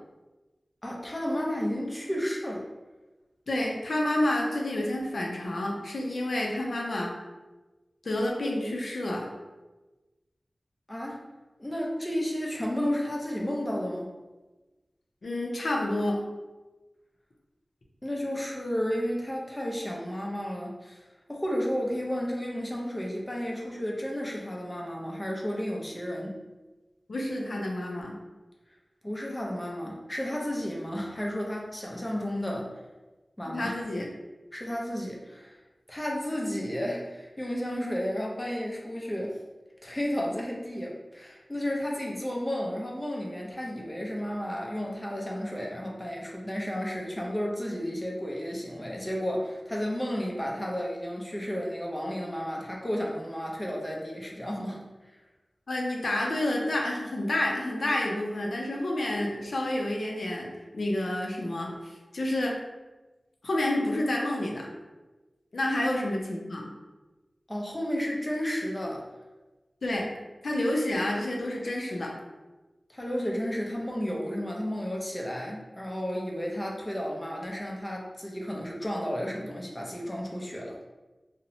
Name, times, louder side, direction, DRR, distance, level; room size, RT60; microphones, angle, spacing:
voice 1, 0.8-2.7 10.9-11.2 11.6-14.1 18.0-21.0 21.3-26.4 29.0-32.7 33.4-33.7 34.5-35.5 35.9-39.4 39.8-54.8 67.5-69.0 72.9-80.8, equal, 20° left, -2 dB, 0.5 m, -32 dB
voice 2, 3.5-7.1 8.0-9.2 15.2-16.2 27.1-28.2 33.5-34.1 55.7-62.6 63.4-64.7 65.5-66.7 69.8-70.1 70.4-72.1, left 1 dB, 80° left, -1 dB, 0.4 m, -29 dB
2.7 x 2.0 x 2.6 m, 1.2 s
wide cardioid pair, 65°, 0 cm